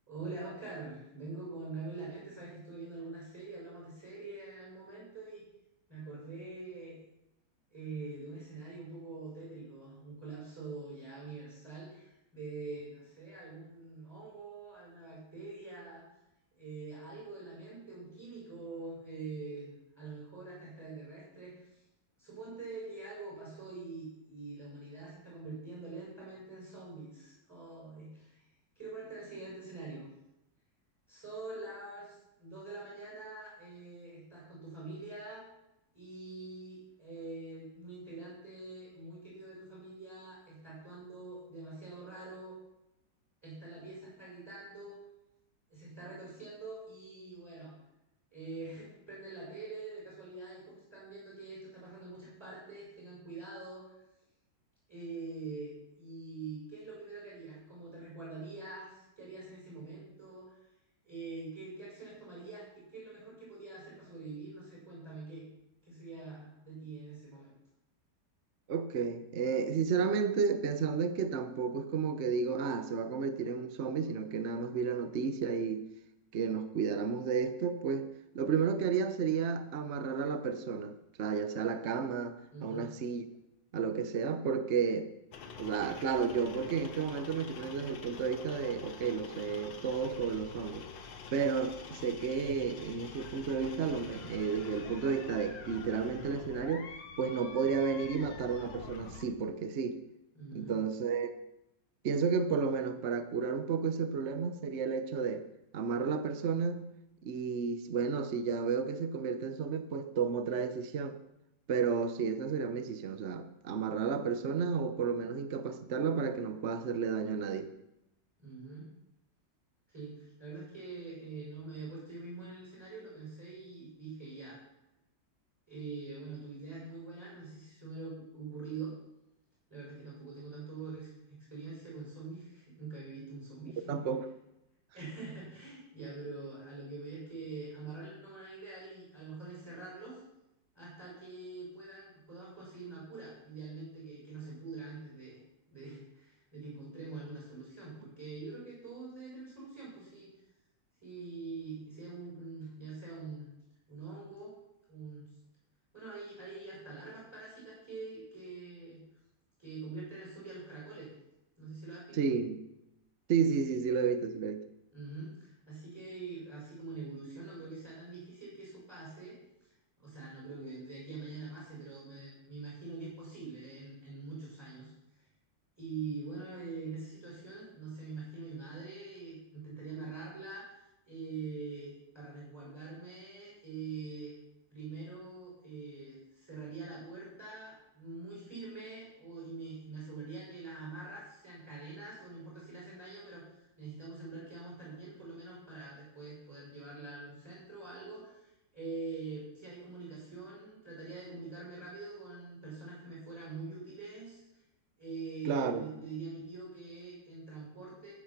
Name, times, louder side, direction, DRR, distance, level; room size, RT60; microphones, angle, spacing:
voice 1, 0.1-5.4 5.9-7.0 7.7-16.1 16.6-19.7 20.0-21.8 22.2-28.4 28.8-30.1 31.1-35.5 35.9-42.5 43.4-45.0 45.7-47.7 48.3-53.8 54.9-60.6 61.0-65.5 65.8-67.5 82.5-82.9 100.3-100.7 118.4-118.9 119.9-124.6 125.7-128.9 129.7-133.9 134.9-140.2 140.7-145.4 145.7-150.3 151.0-153.5 153.9-154.5 154.9-155.3 155.9-159.0 159.6-161.1 161.6-162.4 163.6-163.7 164.9-169.3 170.0-175.2 175.8-184.3 184.7-204.4 205.0-208.1, right 3 dB, 10° right, -6 dB, 6.2 m, -44 dB
voice 2, 68.7-75.8 76.3-78.1 78.3-82.3 82.6-83.2 83.7-85.1 85.6-90.9 91.3-96.9 97.2-100.0 100.5-101.3 102.0-105.4 105.7-106.8 107.2-111.2 111.7-117.7 133.9-134.3 162.1-162.6 163.3-164.6 205.4-205.9, right 6 dB, 50° right, 10 dB, 0.9 m, -32 dB
sound 1, 85.3-99.3, left 5 dB, 85° left, 1.9 m, -47 dB
14.5 x 8.6 x 5.9 m, 0.88 s
omnidirectional pair, 2.0 m